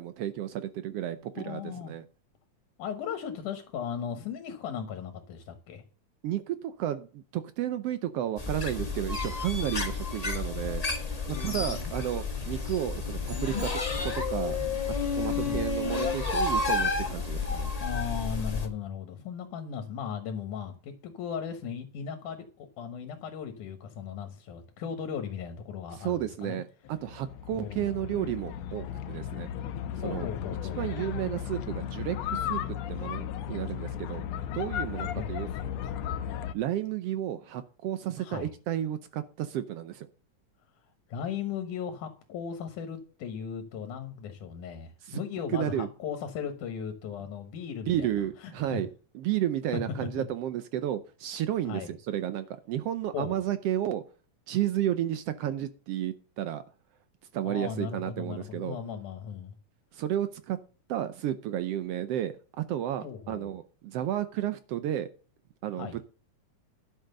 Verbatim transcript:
も提供されてるぐらいポピュラーですね。あれ、グラッシュって確かあのすね肉かなんかじゃなかったでしたっけ？肉とか特定の部位とかは分からないんですけど、一応ハンガリーの食事なので、まあ、ただあの肉をそのパプリカとかトマト系のものと一緒に煮込むって感じですかね。ああ、なるほどなるほど、そんな感じなんです。まあでもまあ結局あれですね、田舎りあの田舎料理というか、そのなんでしょう、郷土料理みたいなところがあるんですかね。そうですね。あと発酵系の料理も多くてですね、その一番有名なスープがジュレックスープってものになるんですけど、どういうものかというと、ライ麦を発酵させた液体を使ったスープなんですよ。ライ麦を発酵させるっていうと何でしょうね。麦をまず発酵させるというと、あのビールみたいな。ビール、はい。ビールみたいな感じだと思うんですけど、白いんですよ。それがなんか日本の甘酒をチーズ寄りにした感じって言ったら伝わりやすいかなって思うんですけど、それを使ったスープが有名で、あとはあのザワークラフトであの、はい、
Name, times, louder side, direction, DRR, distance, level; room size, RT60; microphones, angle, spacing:
voice 1, 0.0-2.0 6.2-10.8 11.3-13.7 14.0-14.6 15.1-17.7 25.9-29.5 30.0-30.3 30.8-34.2 34.5-35.5 36.5-40.1 45.0-45.2 45.5-45.9 47.9-48.9 49.1-54.0 54.5-56.6 57.3-58.8 59.9-60.6 60.9-65.1 65.6-66.0, right 11 dB, 80° right, 12 dB, 1.4 m, -32 dB
voice 2, 1.4-1.9 2.8-5.8 11.3-11.9 15.3-15.7 17.8-26.6 27.5-28.1 30.0-30.9 35.0-35.9 38.2-38.5 41.1-48.1 48.4-48.8 49.7-49.8 50.2-50.3 51.7-51.9 53.1-53.4 57.4-59.5 63.0-63.5 65.7-66.0, left 7 dB, 85° left, 6 dB, 2.9 m, -37 dB
sound 1, 8.4-18.7, left 4 dB, 45° left, 0.5 m, -31 dB
sound 2, 13.2-14.6, right 1 dB, 40° right, 4.6 m, -51 dB
sound 3, 26.8-36.5, left 9 dB, 70° left, 1.8 m, -35 dB
11.5 x 6.3 x 6.6 m, 0.38 s
omnidirectional pair, 3.5 m